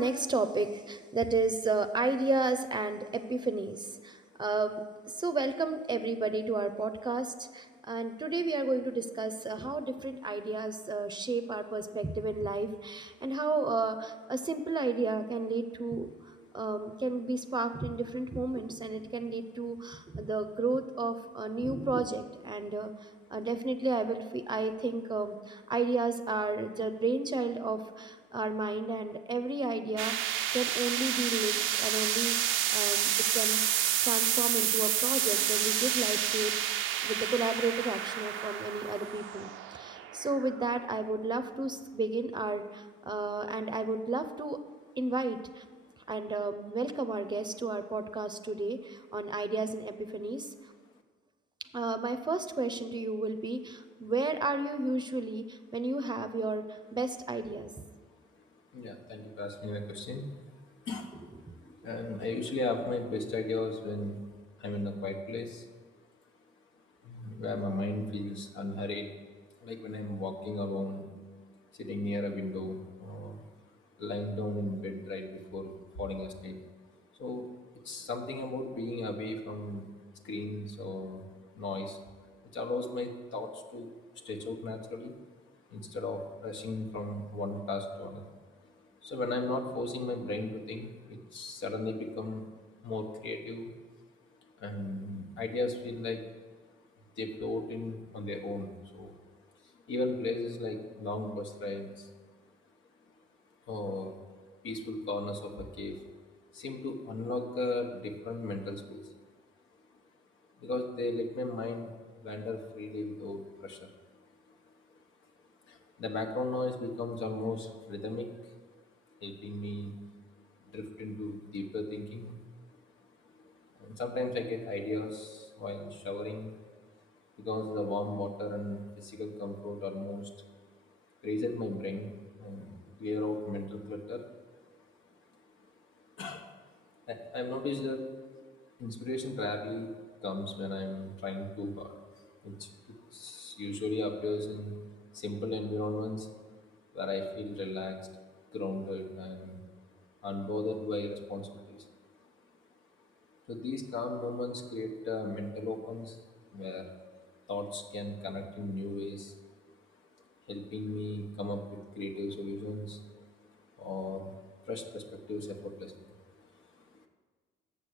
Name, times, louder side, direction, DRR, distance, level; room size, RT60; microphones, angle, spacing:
voice 1, 0.0-4.8 5.2-30.1 30.5-33.6 34.0-44.6 45.0-45.6 46.1-50.7 51.7-57.7 61.5-61.9, right 3 dB, 20° right, 10 dB, 0.6 m, -33 dB
sound 1, 30.0-41.1, right 12 dB, 80° right, 0.4 m, -30 dB
voice 2, 58.7-61.2 61.6-64.3 64.6-65.7 67.0-69.1 69.6-71.0 71.7-73.4 74.0-76.6 77.2-77.5 77.7-79.9 80.2-81.3 81.5-82.0 82.4-85.2 85.5-88.3 88.6-88.7 89.0-92.4 92.8-93.7 94.6-96.2 97.1-99.2 99.6-102.1 103.7-104.2 104.6-106.0 106.5-109.1 110.6-113.9 115.7-118.5 119.2-119.9 120.6-122.4 123.2-126.6 127.4-130.3 131.2-132.1 132.4-134.3 136.2-136.5 137.1-138.0 138.8-139.9 140.2-144.8 145.1-146.4 146.9-148.1 148.5-149.6 150.2-151.9 152.2-152.3 153.5-156.9 157.5-159.4 160.4-163.2 163.8-164.4 164.6-167.1, left 2 dB, 80° left, 3 dB, 1.1 m, -36 dB
7.0 x 6.8 x 6.4 m, 1.5 s
cardioid pair, 90°, 20 cm